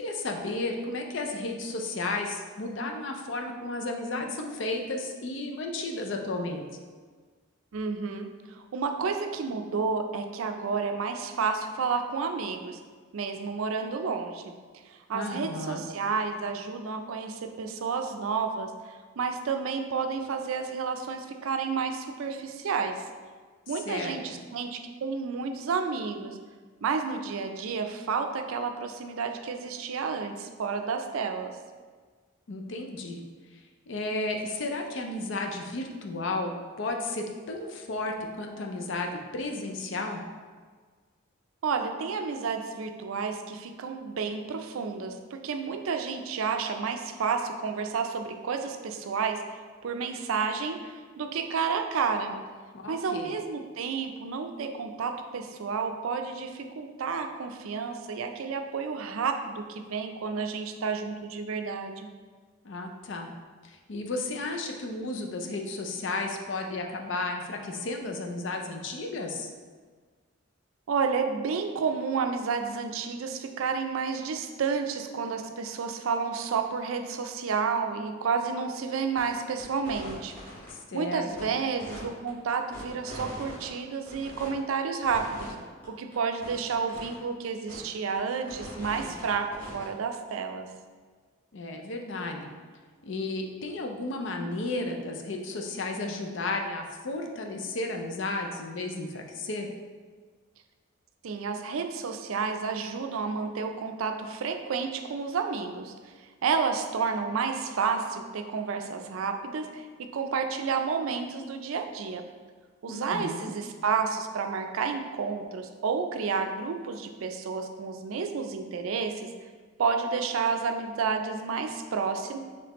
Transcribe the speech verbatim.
Queria saber como é que as redes sociais mudaram a forma como as amizades são feitas e mantidas atualmente. Uhum. Uma coisa que mudou é que agora é mais fácil falar com amigos, mesmo morando longe. As redes Aham, sociais ajudam a conhecer pessoas novas, mas também podem fazer as relações ficarem mais superficiais. Muita gente certo. sente que tem muitos amigos, mas no dia a dia falta aquela proximidade que existia antes, fora das telas. Entendi. Eh, e será que a amizade virtual pode ser tão forte quanto a amizade presencial? Olha, tem amizades virtuais que ficam bem profundas, porque muita gente acha mais fácil conversar sobre coisas pessoais por mensagem do que cara a cara. Mas Ok. ao mesmo tempo, não ter contato pessoal pode dificultar a confiança e aquele apoio rápido que vem quando a gente está junto de verdade. Ah, tá. E você acha que o uso das redes sociais pode acabar enfraquecendo as amizades antigas? Olha, é bem comum amizades antigas ficarem mais distantes quando as pessoas falam só por rede social e quase não se veem mais pessoalmente. Muitas Certo. vezes o contato vira só curtidas e comentários rápidos, o que pode deixar o vínculo que existia antes mais fraco fora das telas. É verdade. E tem alguma maneira das redes sociais ajudarem a fortalecer amizades em vez de enfraquecer? Sim, as redes sociais ajudam a manter o contato frequente com os amigos. Elas tornam mais fácil ter conversas rápidas e compartilhar momentos do dia a dia. Usar esses Uhum. espaços para marcar encontros ou criar grupos de pessoas com os mesmos interesses pode deixar as amizades mais próximas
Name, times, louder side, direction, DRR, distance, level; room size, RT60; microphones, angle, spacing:
voice 1, 0.0-6.6 15.1-15.9 23.9-24.4 32.5-33.2 33.5-40.2 52.7-53.3 62.6-63.3 63.6-69.5 80.7-81.5 91.5-92.5 93.0-99.7 112.9-113.5, left 2 dB, 60° left, 3 dB, 0.5 m, -33 dB
voice 2, 7.7-12.8 13.1-14.5 14.9-23.0 23.7-26.4 26.8-31.5 41.6-52.4 52.9-62.1 70.9-80.3 80.9-85.5 85.9-90.7 101.2-106.1 106.4-112.2 112.8-119.3 119.8-122.4, right 5 dB, 80° right, 6 dB, 0.4 m, -31 dB
Static Glitch, 79.2-79.3 79.6-80.7 81.3-81.4 81.8-83.7 84.1-84.5 85.0-85.5 85.8-85.9 86.1-86.2 86.4-87.1 87.7-87.8 88.1-89.9, equal, 10° left, 1.5 m, -42 dB
5.0 x 3.2 x 2.9 m, 1.5 s
head